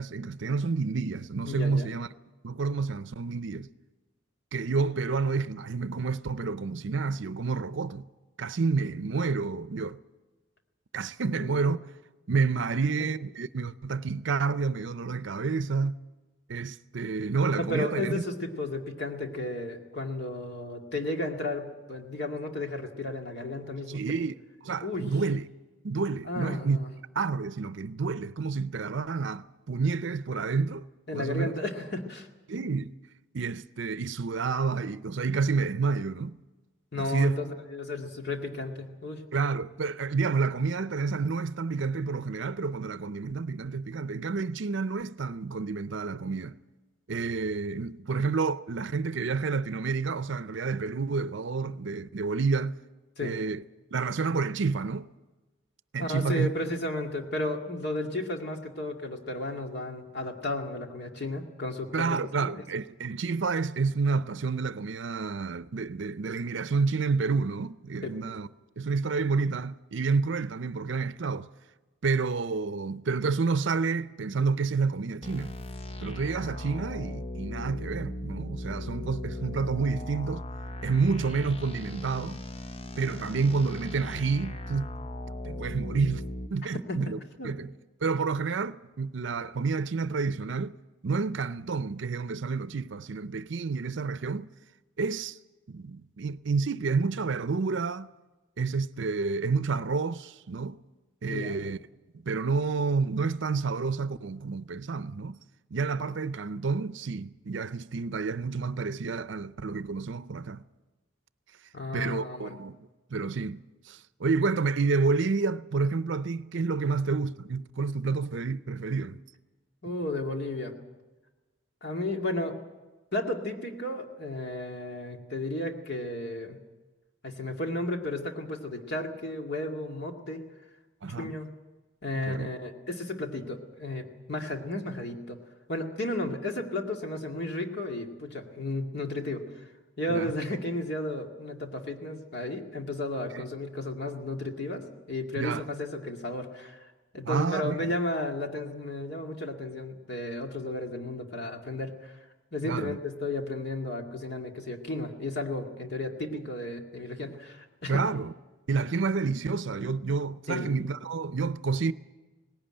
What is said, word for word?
en castellano son guindillas, no sé ya, cómo ya. se llaman, no recuerdo cómo se llaman, son guindillas. Que yo, peruano, dije, ay, me como esto, pero como si nada, si yo como rocoto. Casi me muero, yo. Casi me muero. Me mareé, me dio taquicardia, me dio dolor de cabeza. Este, no, la no, comida pero es de esos tipos de picante que cuando te llega a entrar, pues, digamos, no te deja respirar en la garganta mismo. Sí, o sea, uy, duele, duele. Ah. No es ni arde, sino que duele. Es como si te agarraran a puñetes por adentro. En la garganta. Sí. Y, este, y sudaba, y, o sea, ahí casi me desmayo, ¿no? No, de... entonces es re picante. Uy. Claro, pero, digamos, la comida altanesa no es tan picante por lo general, pero cuando la condimentan picante es picante. En cambio, en China no es tan condimentada la comida. Eh, por ejemplo, la gente que viaja de Latinoamérica, o sea, en realidad de Perú, de Ecuador, de, de Bolivia, sí. eh, la relaciona con el chifa, ¿no? El ah, chifa sí, es... precisamente. Pero lo del chifa es más que todo que los peruanos van adaptando a la comida china con su... Claro, claro. El, el chifa es, es una adaptación de la comida, de, de, de la inmigración china en Perú, ¿no? Sí. Es, una, es una historia bien bonita y bien cruel también porque eran esclavos. Pero, pero entonces uno sale pensando que esa es la comida china. Pero tú llegas a China y, y nada que ver, ¿no? O sea, son, son platos muy distintos, es mucho menos condimentado, pero también cuando le meten ají, te puedes morir. Pero por lo general, la comida china tradicional, no en Cantón, que es de donde salen los chifas, sino en Pekín y en esa región, es insípida, es mucha verdura, es, este, es mucho arroz, ¿no? Eh, pero no, no es tan sabrosa como, como pensamos, ¿no? Ya en la parte del Cantón, sí, ya es distinta, ya es mucho más parecida a, a lo que conocemos por acá. Ah. Pero, bueno, pero sí. Oye, cuéntame, y de Bolivia, por ejemplo, a ti, ¿qué es lo que más te gusta? ¿Cuál es tu plato preferido? Uh, de Bolivia. A mí, bueno, plato típico, eh, te diría que... Ay, se me fue el nombre, pero está compuesto de charque, huevo, mote, chuño. Eh, es ese platito. Eh, maja, no es majadito. Bueno, tiene un nombre. Ese plato se me hace muy rico y, pucha, nutritivo. Yo desde que he iniciado una etapa fitness, ahí he empezado a consumir cosas más nutritivas y priorizo yeah. más eso que el sabor. Entonces, ah, pero me llama, la me llama mucho la atención de otros lugares del mundo para aprender. Recientemente claro. estoy aprendiendo a cocinarme, qué sé yo, quinoa, y es algo en teoría típico de, de mi región. Claro, y la quinoa es deliciosa. Yo, yo, sabes sí. que mi plato, yo cocino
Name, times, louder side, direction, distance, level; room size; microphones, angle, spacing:
voice 1, 0.0-2.1 2.4-3.7 4.5-8.1 8.4-10.0 10.9-11.8 12.3-16.0 16.5-18.2 23.9-25.4 25.8-26.8 27.1-30.9 31.1-31.6 32.5-32.9 33.3-36.4 37.0-37.4 39.3-46.6 47.1-52.7 53.2-53.6 53.9-55.1 55.9-56.5 61.9-68.5 68.8-71.5 72.0-75.6 76.0-80.4 80.8-82.4 83.0-84.9 85.4-86.3 86.5-87.2 87.4-87.7 88.0-90.8 91.0-94.5 95.0-95.4 95.7-98.1 98.6-100.8 101.2-101.8 102.1-105.4 105.7-110.6 111.9-119.2 131.0-131.3 132.2-132.5 140.1-140.3 143.3-143.4 145.4-145.6 147.2-147.9 152.6-153.0 156.3-156.4 157.9-158.3 158.7-161.9, right 4 dB, 65° right, 0.6 m, -29 dB
voice 2, 1.5-1.9 11.2-11.6 17.6-24.0 24.8-25.1 26.3-26.9 31.1-32.3 36.9-39.3 53.2-53.4 56.0-62.5 68.0-68.1 86.7-87.0 87.4-87.5 101.3-101.6 111.7-112.6 119.8-120.7 121.8-122.5 123.1-126.6 127.2-130.4 131.1-131.5 132.0-135.4 135.7-139.7 140.0-152.2 152.5-158.0 160.5-160.7, left 1 dB, 55° left, 2.2 m, -33 dB
sound 1, 75.2-86.5, left 1 dB, 30° left, 0.7 m, -38 dB
19.0 x 17.0 x 8.8 m
head